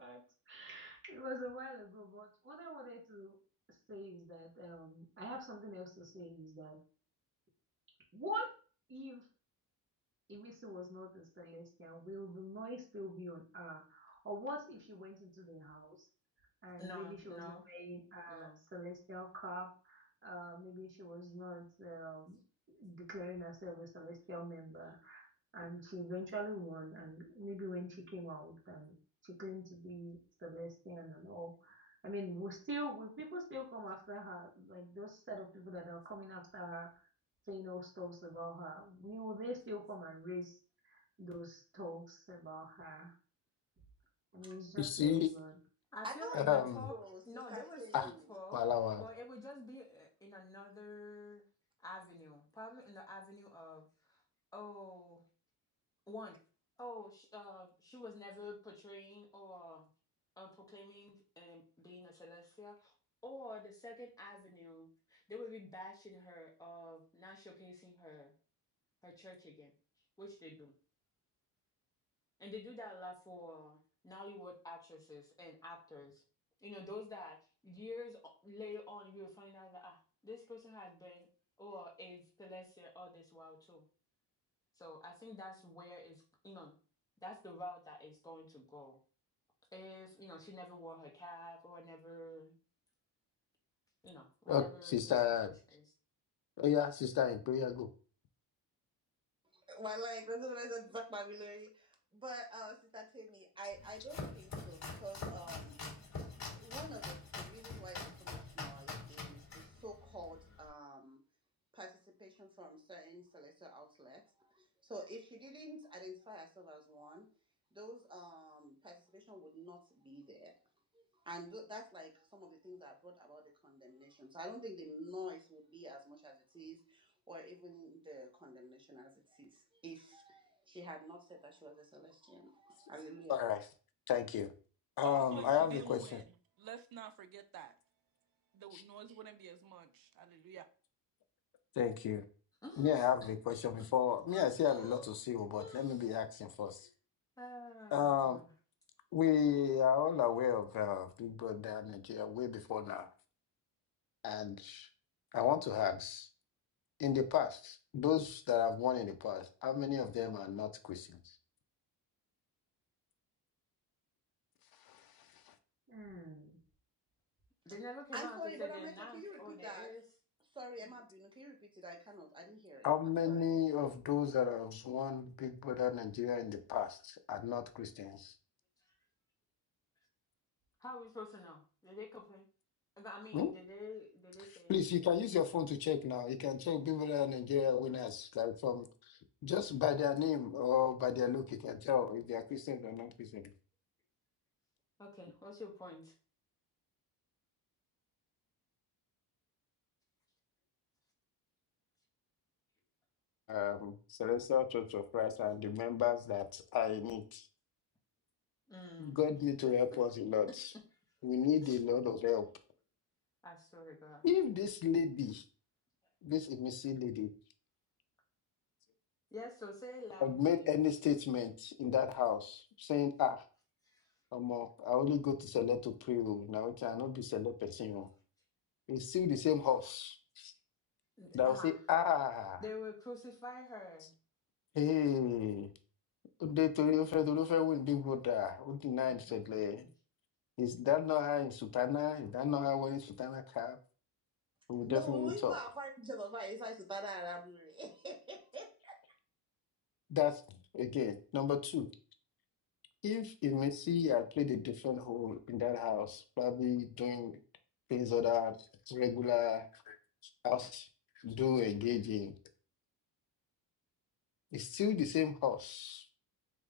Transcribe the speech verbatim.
Facts. It was a while ago, but what I wanted to say is that um, I have something else to say is that what if Emisi was not the Celestial? Will the noise still be on her? Or what if she went into the house and maybe No, she wasn't no, wearing a no. Celestial cap? Uh, maybe she was not um, declaring herself a Celestial member, and she eventually won. And maybe when she came out and she claimed to be Celestian and all. I mean, will still will people still come after her? Like those set of people that are coming after her, saying all stuffs about her. Will they still come and raise those talks about her? I mean, it's You just a see, lot. I I feel feel like like the the um, talks, no, they will still ah, Sikaseki, talk, Palawa. but it would just be uh, in another avenue, probably in the avenue of, oh, one, oh, sh- uh, she was never portraying or uh, proclaiming um, being a Celestia. Or the second avenue, they would be bashing her of not showcasing her her church again, which they do. And they do that a lot for Nollywood actresses and actors. You know, those that years o- later on you'll find out that ah, this person has been or is Celestia all this while too. So I think that's where it's you know, that's the route that it's going to go. If you know she never wore her cap or never you know, Oh, whatever the sister, situation is. oh yeah, sister in prayer go. Well, like that's what I said, vocabulary. But uh, Sister Timmy, I I don't think so because um one of the, the reasons why there's so much noise is the so-called um participation from certain celestial outlets. So if she didn't identify herself as one, those um participation would not be there. And tho- that's like some of the things that brought about the condemnation. So I don't think the noise would be as much as it is, or even the condemnation as it is, if she had not said that she was a Celestian. Hallelujah. All right, thank you. Also, Um, I if she have a didn't question. win, let's not forget that the noise wouldn't be as much. Hallelujah. Thank you. Me, I have a question before. Me, I still have a lot to say, but let me be asking first. Um, Ah, we are all aware of uh, Big Brother Nigeria way before now, and I want to ask: in the past, those that have won in the past, how many of them are not Christians? hmm. They never came I'm out to sorry, say but they're Amecha, can not you or repeat there that? is. Sorry, Emma Bruno, can you repeat it? I cannot. I didn't hear it. How I'm sorry. many of those that have won Big Brother Nigeria in the past are not Christians? How are we supposed to know? Did they complain? I mean, Hmm? did they did they say Please, you can use your phone to check now. You can check Big Brother Nigeria winners, like from just by their name or by their look, you can tell if they are Christian or not Christian. okay, what's your point? Um, Celestial Church of Christ and the members that I need. Mm, God need to help us a lot. We need a lot of help. I swear to God. If this lady, this Emisi lady, Yes, so say it had made loudly. any statement in that house saying, ah, Omo, I only go to Select to pray, oh, now I cannot be Select person. oh." It's still the same house. That will say, Ah, ah, they will crucify her. hey, they told you to do with Big Brother, who denied said, like, is that not how in Sutana? Is that not how when Sutana cap? We will No, definitely it's not talk. according to the right. It's like Sultana and Aramure. That's again. Number two, if Emisi had played a different role in that house, probably doing things other regular house do engage in, it's still the same house.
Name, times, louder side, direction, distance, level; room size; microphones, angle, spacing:
voice 1, 0.0-3.4 3.9-6.8 8.1-8.5 8.9-9.3 10.3-16.1 16.6-22.4 22.7-28.9 29.2-36.9 37.5-40.6 40.8-43.1 44.3-45.6 165.9-166.6, equal, 30° right, 1.7 m, -46 dB
voice 2, 16.8-17.6 18.3-18.6 45.9-46.9 47.2-48.6 49.0-51.4 51.8-54.2 54.5-55.2 56.1-56.4 56.8-59.9 60.4-62.9 63.2-68.3 69.0-69.7 70.2-70.7 72.4-76.2 76.6-77.4 77.6-81.3 81.6-83.9 84.8-86.7 87.2-89.0 89.7-92.6 94.0-95.9 142.6-143.3 144.3-145.1 145.6-146.2 146.8-146.9 147.4-148.5 167.6-170.0 170.8-170.9 180.8-182.4 183.0-184.9 195.0-196.1 208.7-209.2 209.6-209.7 211.6-211.8 213.4-214.3 219.3-220.7 223.8-224.1 231.2-231.8 232.6-234.1 239.1-239.9, left 2 dB, 10° left, 1.3 m, -50 dB
voice 3, 44.8-45.3 46.3-46.8 47.9-48.1 48.5-49.0 94.5-95.5 96.6-97.9 133.3-133.6 134.1-134.5 135.0-136.2 138.7-138.8 141.8-142.2 142.8-146.8 147.9-148.4 149.1-153.1 154.2-154.9 155.3-156.3 157.0-161.2 172.8-178.3 183.3-183.5 184.7-188.9 189.4-193.4 203.5-207.4 209.0-210.7 211.2-212.4 214.2-215.4 216.2-217.3 220.2-223.4 224.3-228.1 228.9-230.5 231.3-232.6 234.7-235.7 236.4-239.9 240.6-243.8 244.7-245.5 250.1-251.9 253.0-257.3 257.9-258.5 258.9-260.0 260.4-260.9 261.2-262.3 264.5-266.0, left 9 dB, 55° left, 0.7 m, -33 dB
voice 4, 46.0-46.4 46.9-48.3 99.7-105.7 106.5-111.2 111.7-114.2 114.5-117.3 117.7-120.5 121.2-133.4 168.1-169.9 170.5-173.5 244.9-249.0, equal, 10° right, 1.1 m, -48 dB
Domestic sounds home sounds, 103.7-110.7, left 3 dB, 40° left, 2.0 m, -46 dB
voice 5, 135.0-137.7 138.5-140.7, right 9 dB, 55° right, 0.6 m, -49 dB
3.5 x 3.2 x 3.7 m
cardioid pair, 90°, 42 cm